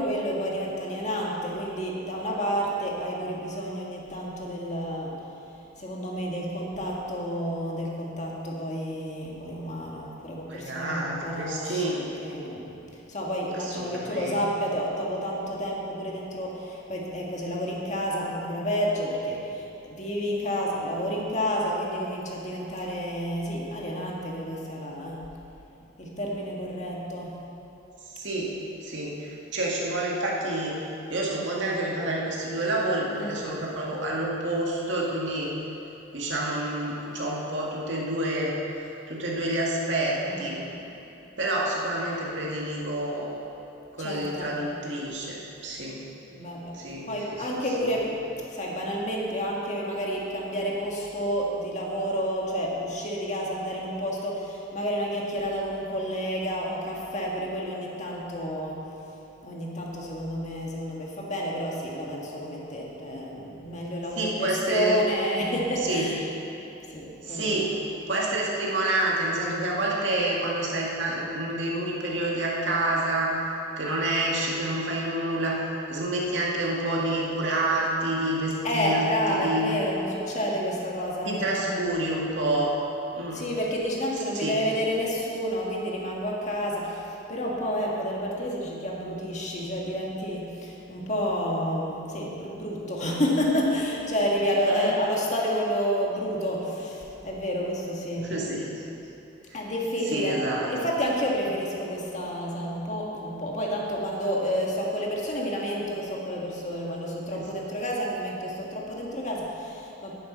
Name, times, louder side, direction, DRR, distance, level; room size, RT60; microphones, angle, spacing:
voice 1, 0.0-5.2 5.8-25.2 26.0-27.4 33.1-33.4 40.2-40.6 44.0-44.6 46.3-48.2 48.5-58.8 59.4-66.2 66.8-67.7 78.6-81.9 83.3-98.3 99.5-110.1, equal, 40° left, -3 dB, 1.7 m, -30 dB
voice 2, 10.5-12.0 13.5-14.4 28.1-28.5 28.8-30.7 31.1-35.5 36.1-40.6 41.4-43.3 43.9-46.0 46.7-47.4 47.8-47.9 64.2-65.0 65.8-66.1 67.2-67.7 68.1-73.3 73.8-75.6 75.9-79.7 81.3-82.8 83.1-83.4 84.3-84.6 94.6-94.9 98.2-98.8 99.5-99.6 100.1-100.7 107.3-107.4, right 1 dB, 75° right, -3 dB, 2.1 m, -28 dB
10.5 x 10.0 x 5.6 m, 2.9 s
head